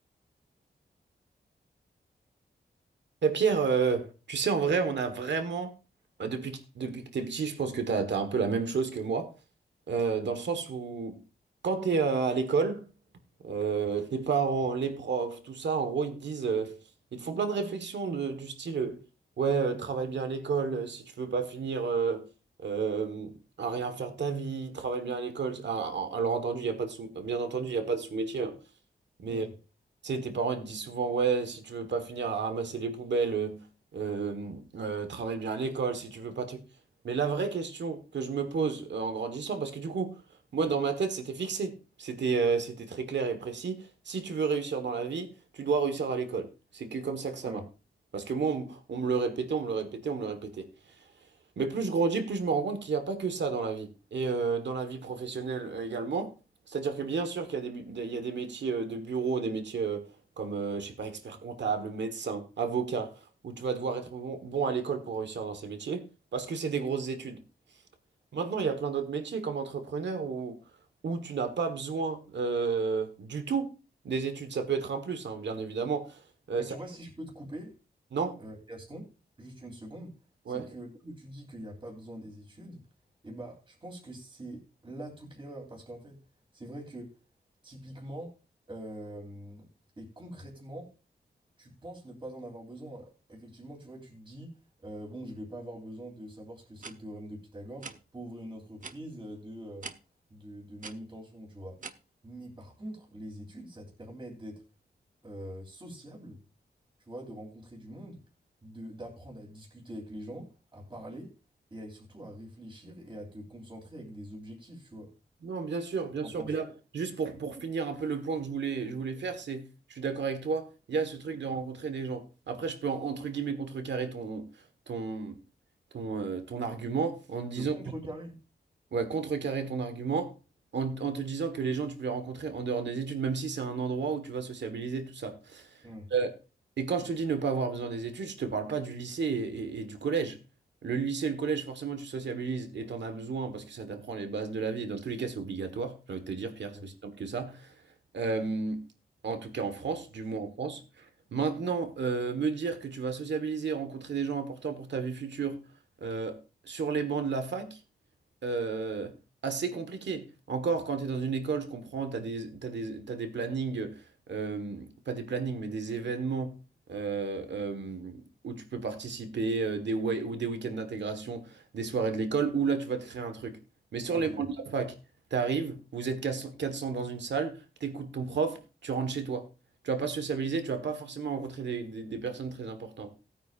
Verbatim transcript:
Eh, Pierre, euh, tu sais, en vrai, on a vraiment, bah, depuis que, depuis que t'es petit, je pense que t'as, t'as un peu la même chose que moi, euh, dans le sens où quand t'es euh, à l'école, euh, tes parents, les profs, tout ça, en gros, ils te disent, euh, ils te font plein de réflexions de- du style, euh, ouais, euh, travaille bien à l'école, euh, si tu veux pas finir euh, euh, à rien faire de ta vie, travaille bien à l'école. Ah, en- alors entendu, il y a pas de sous, bien entendu, il n'y a pas de sous-métier, hein. Mais tu sais, tes parents ils te disent souvent, ouais, si tu veux pas finir à ramasser les poubelles, euh, euh, euh, travaille bien à l'école, si tu veux pas te... Mais la vraie question que je me pose euh, en grandissant, parce que du coup, moi dans ma tête, c'était fixé, c'était euh, c'était très clair et précis. Si tu veux réussir dans la vie, tu dois réussir à l'école. C'est que comme ça que ça marche. Parce que moi, on, on me le répétait, on me le répétait, on me le répétait. Mais plus je grandis, plus je me rends compte qu'il n'y a pas que ça dans la vie. Et euh, dans la vie professionnelle euh, également. C'est-à-dire que bien sûr qu'il y a des, des- il y a des métiers euh, de bureau, des métiers euh, comme, euh, je sais pas, expert comptable, médecin, avocat, où tu vas devoir être bon, bon à l'école pour réussir dans ces métiers, parce que c'est des grosses études. Maintenant, il y a plein d'autres métiers comme entrepreneur où, où tu n'as pas besoin euh, du tout des études. Ça peut être un plus, hein, bien évidemment. Euh, ça- Excuse-moi si je peux te couper, Non? euh, Gaston, juste une seconde. C'est Ouais. que là où tu dis qu'il n'y a pas besoin des études, et bah, je pense que c'est là toute l'erreur. Parce qu'en fait, c'est vrai que typiquement euh, et concrètement, tu penses ne pas en avoir besoin. Effectivement, tu vois, tu te dis, euh, bon, je vais pas avoir besoin de savoir ce que c'est le théorème de Pythagore pour ouvrir une entreprise euh, de, euh, de, de manutention, tu vois. Mais par contre, les études, ça te permet d'être euh, sociable, tu vois, de rencontrer du monde, de, d'apprendre à discuter avec les gens, à parler et à- surtout à réfléchir et à te concentrer avec des objectifs, tu vois. Non, bien sûr, bien sûr. Mais là, juste pour, pour finir un peu le point que je voulais, je voulais faire, c'est, je suis d'accord avec toi, il y a ce truc de rencontrer des gens. Après, je peux, en- entre guillemets, contrecarrer ton, ton, ton, euh, ton argument en te Le disant, contrecarré. ouais, contrecarrer ton argument en, en te disant que les gens, tu peux les rencontrer en dehors des études, même si c'est un endroit où tu vas sociabiliser, tout ça. Hmm. Euh, et quand je te dis ne pas avoir besoin des études, je te parle pas du lycée et, et- et du collège. Le lycée et le collège, forcément, tu sociabilises et t'en as besoin parce que ça t'apprend les bases de la vie. Et dans tous les cas, c'est obligatoire. J'ai envie de te dire, Pierre, c'est aussi simple que ça. Euh, en tout cas en France, du moins en France. Maintenant, euh, me dire que tu vas sociabiliser, rencontrer des gens importants pour ta vie future euh, sur les bancs de la fac, euh, assez compliqué. Encore, quand tu es dans une école, je comprends, tu as des, t'as des, t'as des plannings, euh, pas des plannings, mais des événements euh, euh, où tu peux participer, euh, des, wa- ou des week-ends d'intégration, des soirées de l'école, où là, tu vas te créer un truc. Mais sur les bancs de Ok. la fac, tu arrives, vous êtes quatre cents quatre cents dans une salle, tu écoutes ton prof, tu rentres chez toi. Tu vas pas sociabiliser, tu vas pas forcément rencontrer des, des des personnes très importantes.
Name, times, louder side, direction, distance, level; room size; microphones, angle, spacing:
voice 1, 3.2-5.7 6.2-9.3 9.9-11.2 11.6-12.9 13.4-16.8 17.1-19.0 19.4-22.3 22.6-28.6 29.2-29.5 30.0-33.6 33.9-36.6 37.0-40.1 40.5-46.5 46.7-47.6 48.1-50.7 51.6-56.3 56.7-60.1 60.4-66.0 66.3-67.4 68.3-70.6 71.0-73.7 74.0-76.2 76.5-76.7 78.1-78.4 80.5-80.7 115.4-116.7 116.9-124.5 124.9-125.4 125.9-127.7 128.9-130.3 130.7-135.7 136.1-136.3 136.8-140.4 140.8-147.7 148.1-148.8 149.2-151.1 151.3-155.6 156.0-156.4 156.6-157.8 158.4-159.1 159.4-166.5 166.9-173.6 173.9-175.0 175.3-179.4 179.8-183.1, right 5 dB, 85° right, 1.4 m, -31 dB
voice 2, 76.6-77.7 78.4-79.1 79.4-80.2 80.5-82.8 83.2-86.2 86.5-87.1 87.6-88.3 88.7-89.6 90.0-90.9 91.6-94.5 94.8-99.9 100.3-101.8 102.2-104.6 105.2-106.4 107.1-108.2 108.6-111.3 111.7-115.1 116.2-116.5 127.5-128.4 135.8-136.1 146.7-146.9 174.1-174.5, right 1 dB, 30° right, 3.3 m, -44 dB
sound 1, 96.8-96.9 97.8-98.0 98.8-99.0 99.8-100.0 100.8-100.9 101.8-101.9, right 5 dB, 45° right, 0.9 m, -41 dB
18.0 x 9.1 x 2.5 m
wide cardioid pair, 160°, 18 cm